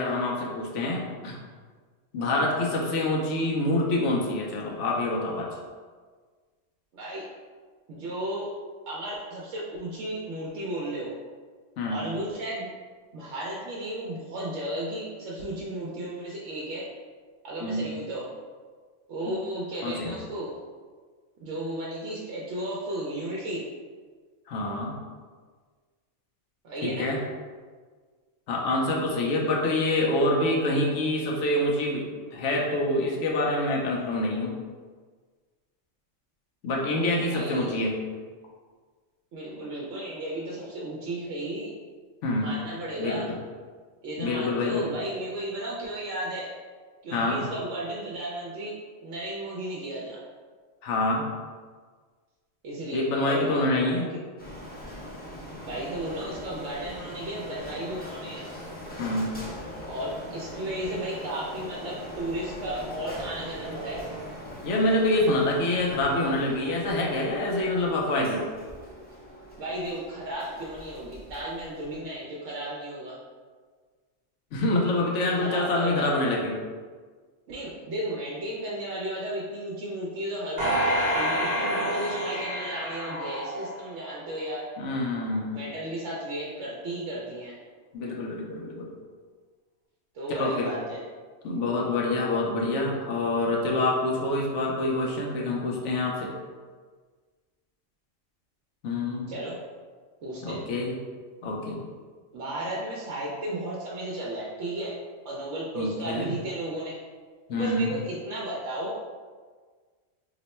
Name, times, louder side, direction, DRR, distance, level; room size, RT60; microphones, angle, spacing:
voice 1, 0.0-1.4 2.1-5.5 11.8-12.0 17.6-17.9 19.8-20.1 24.5-25.0 26.8-27.2 28.5-34.6 36.6-38.0 42.2-42.6 43.0-43.2 44.2-44.9 47.1-47.4 50.8-51.3 52.9-54.1 59.0-59.4 64.6-68.5 74.5-76.6 84.8-85.6 87.9-88.9 90.3-90.7 91.4-96.3 98.8-99.3 100.4-101.0 101.4-101.8 105.8-106.3 107.5-108.0, left 2 dB, 80° left, -2 dB, 0.9 m, -26 dB
voice 2, 6.9-7.3 7.9-8.5 8.9-11.2 11.9-12.7 13.1-16.9 17.4-18.3 19.1-20.5 21.4-23.6 26.6-27.1 37.0-37.7 39.3-41.8 42.4-43.3 44.0-46.5 47.0-48.8 49.0-50.2 52.6-54.1 55.6-58.4 59.8-64.1 69.6-73.2 75.4-76.1 77.5-80.6 81.1-84.7 85.5-87.6 90.1-91.0 99.3-99.6 100.2-100.6 102.3-107.0 107.5-109.0, right 1 dB, 75° right, -4 dB, 0.9 m, -34 dB
Printer, 54.4-72.1, equal, 10° left, 0.4 m, -41 dB
sound 1, 80.6-84.0 84.5-84.6, equal, 35° right, 0.9 m, -28 dB
2.9 x 2.1 x 4.1 m, 1.5 s
omnidirectional pair, 1.3 m